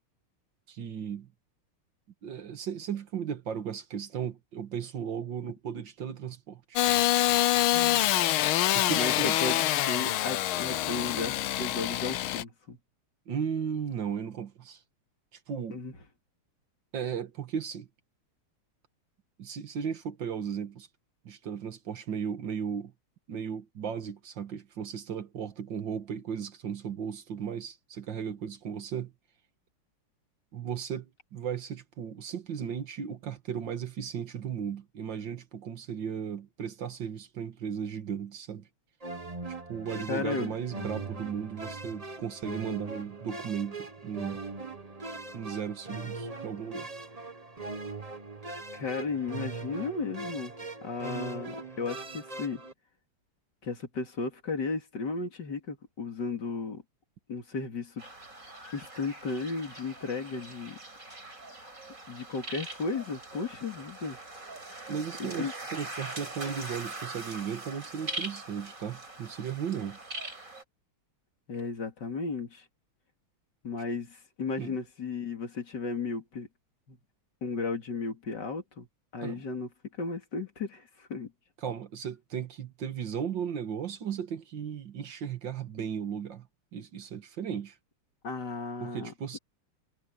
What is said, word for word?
que é, se- sempre que eu me deparo com essa questão, eu penso logo no poder de teletransporte. Porque, Mas você pode ser a criatura das três anos alcançam. hum, não, eu não confesso. Tipo, Uhum. é porque assim, se, se a gente for pegar os exemplos de teletransporte meio, meio, meio básicos, saca? Tipo, você se teleporta com roupa e coisas que estão no seu bolso e tudo mais, você carrega coisas com você, você vai ser, tipo, simplesmente o carteiro mais eficiente do mundo. Imagina, tipo, como seria prestar serviço para empresas gigantes, sabe? Tipo, o Cara, advogado eu, mais brabo do mundo, você consegue mandar um documento em, em zero segundos para algum lugar. cara, imagina mesmo. Ah, eu acho que esse, que essa pessoa ficaria extremamente rica usando um serviço instantâneo de entrega de, de qualquer coisa. Poxa vida. Mas esse negócio de teleporte até onde os olhos conseguem ver parece ser interessante, tá? Não seria ruim, não. É, exatamente. Mas Hum, imagina se você tiver míope, um grau de míope alto, aí Ah, já não fica mais tão interessante. calma, você tem que ter visão do negócio ou você tem que enxergar bem o lugar? Isso, isso é diferente. Porque, Ah, tipo, assim,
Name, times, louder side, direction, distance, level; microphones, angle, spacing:
voice 1, 0.7-1.3 2.2-6.8 8.7-9.4 13.3-14.8 15.5-15.8 16.9-17.9 19.4-20.9 21.3-22.9 23.3-29.1 30.5-38.7 39.7-44.4 45.3-46.9 64.9-70.0 74.6-74.8 79.2-79.4 81.6-86.5 86.7-87.8 88.8-89.4, right 7 dB, 60° right, 2.1 m, -36 dB
Engine starting / Sawing, 6.8-12.4, left 14 dB, 75° left, 1.5 m, -26 dB
voice 2, 7.7-8.1 8.9-12.8 15.7-15.9 40.1-40.5 48.7-50.5 50.8-52.6 53.6-56.8 57.3-58.0 58.7-60.8 62.1-64.2 65.2-65.5 71.5-72.6 73.6-76.5 76.9-77.0 77.4-78.9 79.1-81.3 88.2-89.1, left 4 dB, 50° left, 3.3 m, -34 dB
sound 1, 39.0-52.7, right 3 dB, 20° right, 1.2 m, -40 dB
sound 2, 58.0-70.6, right 2 dB, 35° right, 6.2 m, -42 dB
omnidirectional pair, 2.4 m